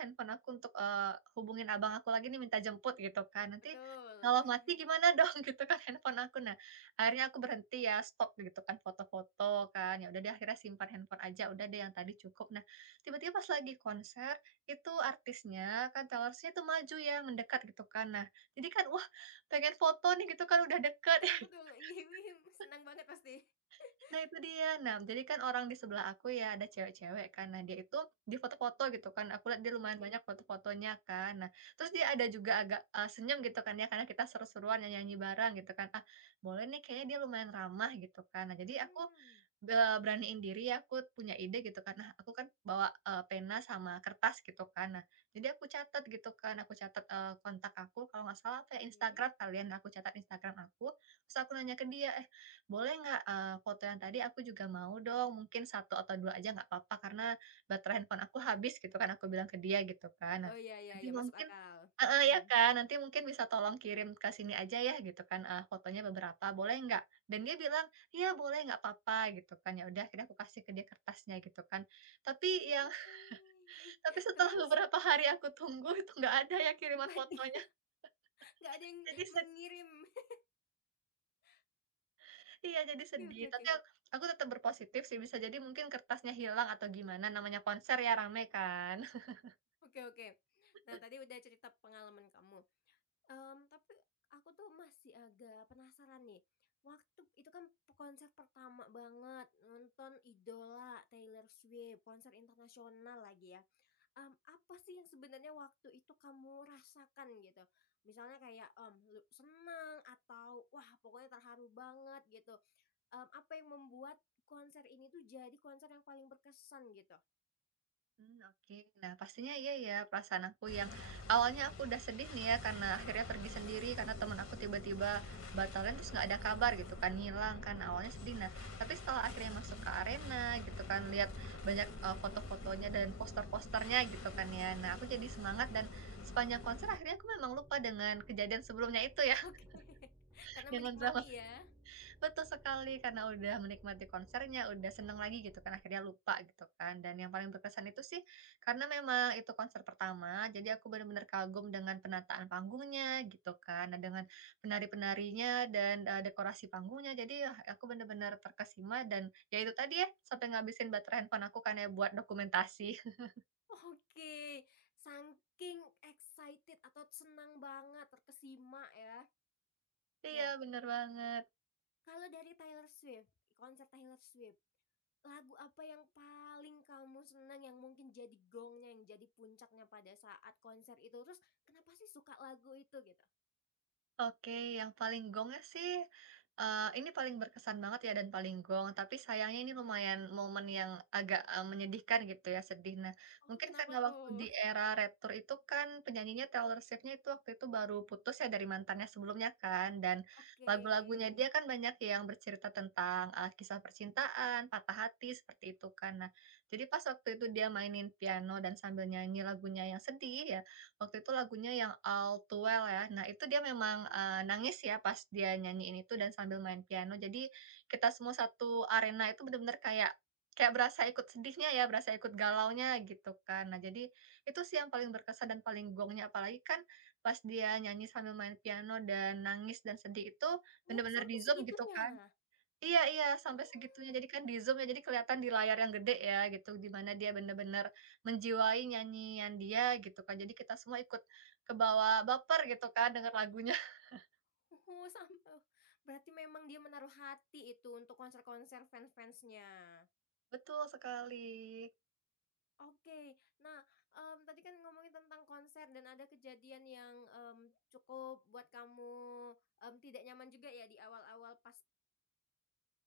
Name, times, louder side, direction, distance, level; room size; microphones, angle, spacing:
voice 1, 0.0-3.8 4.2-14.4 14.7-18.3 18.6-21.5 21.8-21.9 24.1-38.1 38.3-45.0 45.3-49.8 50.1-50.9 51.3-59.9 60.2-60.5 61.0-61.5 62.0-73.4 73.7-77.6 79.2-79.4 82.2-83.8 84.1-89.5 118.2-139.4 140.4-141.2 141.9-146.5 146.8-163.3 170.2-171.4 184.2-220.1 220.6-232.2 232.8-244.2 250.7-251.9, right 7 dB, 75° right, 0.3 m, -38 dB
voice 2, 3.7-4.5 21.2-23.5 23.8-24.3 29.8-29.9 30.3-30.4 38.6-39.4 48.9-49.3 60.4-61.9 62.2-62.5 72.8-74.7 77.0-77.7 78.4-80.4 81.4-81.6 83.2-83.7 89.8-93.0 93.2-94.0 94.3-96.4 96.8-103.6 104.2-107.7 108.0-112.6 113.1-114.2 114.5-117.2 139.3-141.7 163.7-169.3 170.3-170.5 172.1-173.3 173.6-174.6 175.2-183.1 193.4-194.5 200.6-201.4 214.1-214.5 230.9-232.3 233.5-234.2 244.7-250.1 252.8-261.8, left 6 dB, 50° left, 0.3 m, -53 dB
sound 1, 120.7-137.0, left 2 dB, 85° left, 0.7 m, -47 dB
sound 2, 128.7-145.8, equal, 10° right, 0.5 m, -61 dB
2.2 x 2.1 x 3.5 m
head